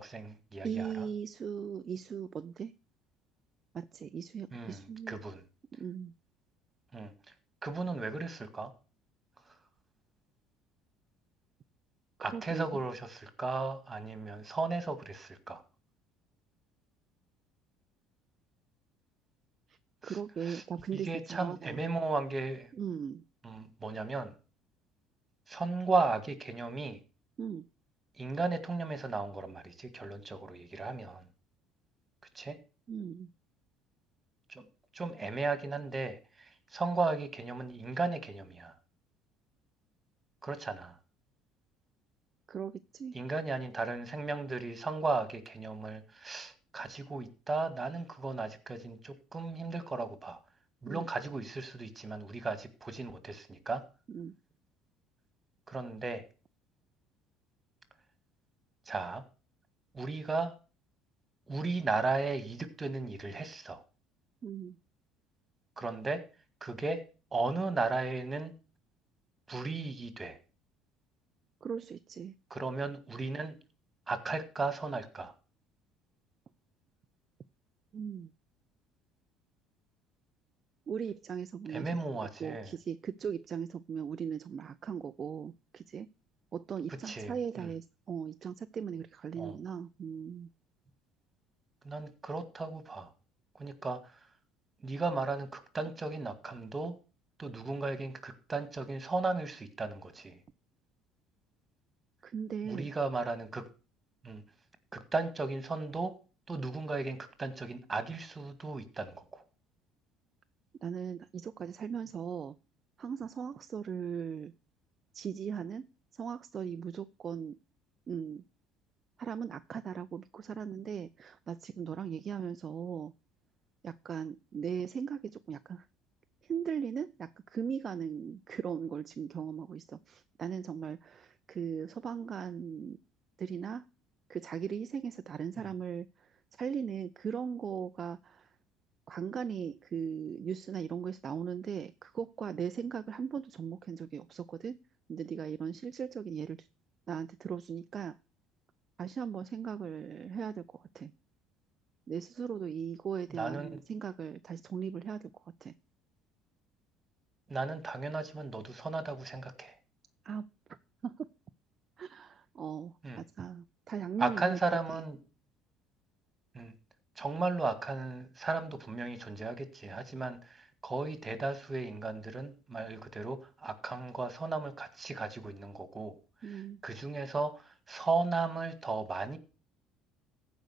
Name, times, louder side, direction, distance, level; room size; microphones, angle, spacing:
voice 1, 0.0-1.1 4.5-5.4 6.9-7.1 7.6-8.7 9.5-9.6 12.2-15.6 20.0-20.6 20.9-22.7 23.4-24.3 25.5-27.0 28.2-31.3 32.3-32.6 34.5-34.7 34.9-38.7 40.4-41.0 43.1-50.4 50.8-53.8 55.7-56.3 58.9-59.2 59.9-60.5 61.5-63.8 65.8-66.2 66.6-67.0 67.3-68.5 69.5-70.4 72.5-73.6 74.1-75.3 81.7-82.7 86.9-87.7 89.4-89.5 91.8-93.1 93.5-94.2 94.8-97.0 97.4-100.4 102.6-103.7 104.2-104.4 104.9-106.1 106.5-109.4 135.6-135.7 153.3-153.7 157.5-159.8 163.0-163.2 164.2-165.2 166.5-166.7 167.2-176.2 176.4-179.4, right 3 dB, 20° right, 2.0 m, -35 dB
voice 2, 0.6-2.7 3.7-5.2 5.8-6.1 12.2-12.7 19.7-19.8 20.0-21.8 22.7-23.2 27.4-27.7 32.9-33.3 42.5-43.2 50.9-51.1 54.1-54.3 64.4-64.8 71.6-72.3 77.9-78.3 80.9-81.9 82.4-86.1 86.5-90.5 102.2-102.9 110.8-112.6 113.0-114.5 115.1-115.8 116.1-117.6 118.1-118.4 119.2-123.1 123.8-125.9 126.4-133.0 133.4-133.8 134.3-138.5 139.1-144.8 145.1-146.7 147.1-148.2 149.0-151.1 152.1-155.3 155.6-155.7 160.2-160.8 161.0-161.3 162.0-164.8 176.4-176.8, right 7 dB, 40° right, 0.4 m, -38 dB
14.5 x 5.2 x 6.5 m
cardioid pair, 110°, 0 cm